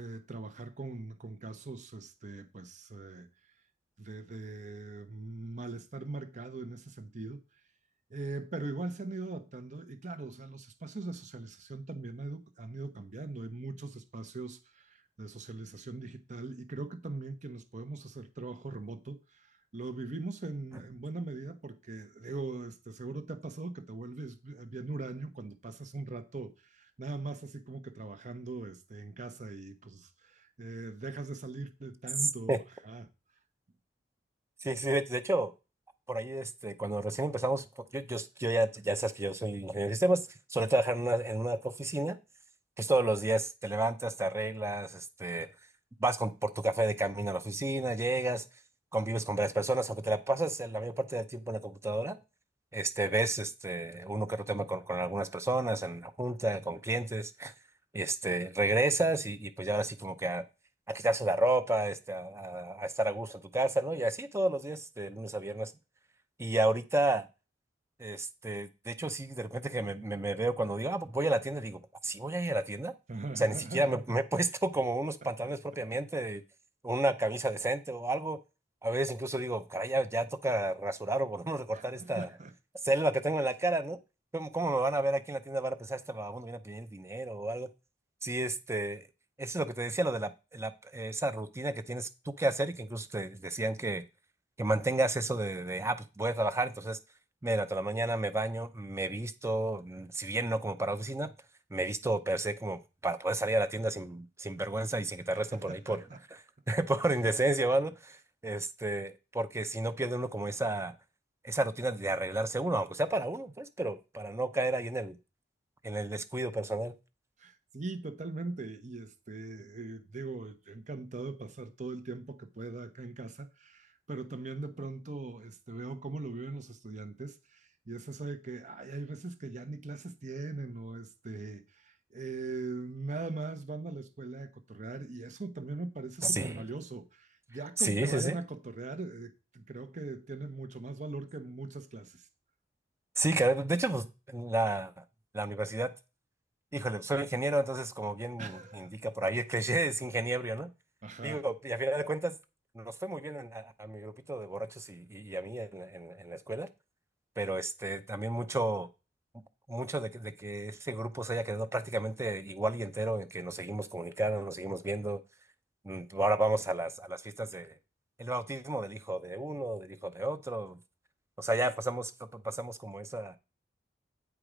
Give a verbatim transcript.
eh, trabajar con, con casos, este, pues, eh, de, de malestar marcado en ese sentido. Eh, pero igual se han ido adaptando y claro, o sea, los espacios de socialización también han ido, han ido cambiando. Hay muchos espacios de socialización digital y creo que también quienes podemos hacer trabajo remoto lo vivimos en, en buena medida porque, digo, este, seguro te ha pasado que te vuelves bien huraño cuando pasas un rato nada más así como que trabajando este, en casa y pues eh, dejas de salir de tanto. Ah. Sí, sí, de hecho, por ahí este, cuando recién empezamos, yo, yo, yo ya, ya sabes que yo soy ingeniero de sistemas, suelo trabajar en una, en una oficina, que es todos los días te levantas, te arreglas, este, vas con, por tu café de camino a la oficina, llegas, convives con varias personas, aunque te la pasas la mayor parte del tiempo en la computadora, este, ves este, uno que otro tema con, con algunas personas, en la junta, con clientes, este, regresas y, y pues ya ahora sí como que a, a quitarse la ropa, este, a, a estar a gusto en tu casa, ¿no? Y así todos los días, de lunes a viernes. Y ahorita, este, de hecho sí, de repente que me, me, me veo cuando digo, ah, voy a la tienda, digo, ¿sí voy a ir a la tienda? O sea, ni siquiera me, me he puesto como unos pantalones propiamente, una camisa decente o algo. A veces incluso digo, caray, ya, ya toca rasurar o por lo menos recortar esta selva que tengo en la cara, ¿no? ¿Cómo, cómo me van a ver aquí en la tienda? ¿Van a pensar, este vagabundo viene a pedir dinero o algo? Sí, este, eso es lo que te decía, lo de la, la, esa rutina que tienes tú que hacer y que incluso te decían que, que mantengas eso de, de, ah, pues voy a trabajar, entonces me levanto a la mañana, me baño, me visto, si bien no como para oficina, me visto per se como para poder salir a la tienda sin, sin vergüenza y sin que te arresten por ahí por, por indecencia o algo. Este, porque si no pierde uno como esa, esa rutina de arreglarse uno, aunque sea para uno, pues, pero para no caer ahí en el, en el descuido personal. Sí, totalmente. Y este, eh, digo, encantado de pasar todo el tiempo que pueda acá en casa, pero también de pronto este, veo cómo lo viven los estudiantes y es eso de que ay, hay veces que ya ni clases tienen o este, eh, nada más van a la escuela a cotorrear y eso también me parece súper sí. valioso. Ya con sí, que sí, vayan sí. a cotorrear, eh, creo que tiene mucho más valor que muchas clases. Sí, claro. De hecho, pues, la, la universidad, híjole, soy ingeniero, entonces como bien indica por ahí el cliché es ingeniebrio, ¿no? Ajá. Digo, y a final de cuentas nos fue muy bien en, a, a mi grupito de borrachos y, y, y a mí en, en, en la escuela, pero este, también mucho, mucho de, de que ese grupo se haya quedado prácticamente igual y entero, en que nos seguimos comunicando, nos seguimos viendo. Ahora vamos a las, a las fiestas de el bautismo del hijo de uno, del hijo de otro. O sea, ya pasamos, pasamos como esa,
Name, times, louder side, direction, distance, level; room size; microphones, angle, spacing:
voice 1, 0.0-3.3 4.0-7.4 8.1-33.1 73.1-73.9 81.7-82.5 105.3-106.2 117.4-142.3 148.4-148.9 151.0-151.4, right 3 dB, 45° right, 0.9 m, -41 dB
voice 2, 34.6-35.5 36.1-42.2 42.8-45.5 46.0-48.4 48.9-52.2 52.7-57.5 57.9-60.4 60.9-65.7 66.4-67.3 68.0-72.9 73.4-76.4 76.8-78.4 78.8-82.3 82.8-84.0 84.3-87.7 88.2-89.1 89.4-94.0 94.6-97.0 97.4-101.3 101.7-108.2 108.4-110.9 111.4-115.2 115.8-117.0 136.2-136.6 137.8-138.4 143.2-145.0 145.3-145.9 146.7-150.7 151.2-152.4 152.7-156.7 157.4-158.9 159.7-165.2 165.8-167.8 168.2-170.8 171.4-173.4, right 2 dB, 15° right, 0.6 m, -32 dB
9.1 x 4.8 x 5.0 m
head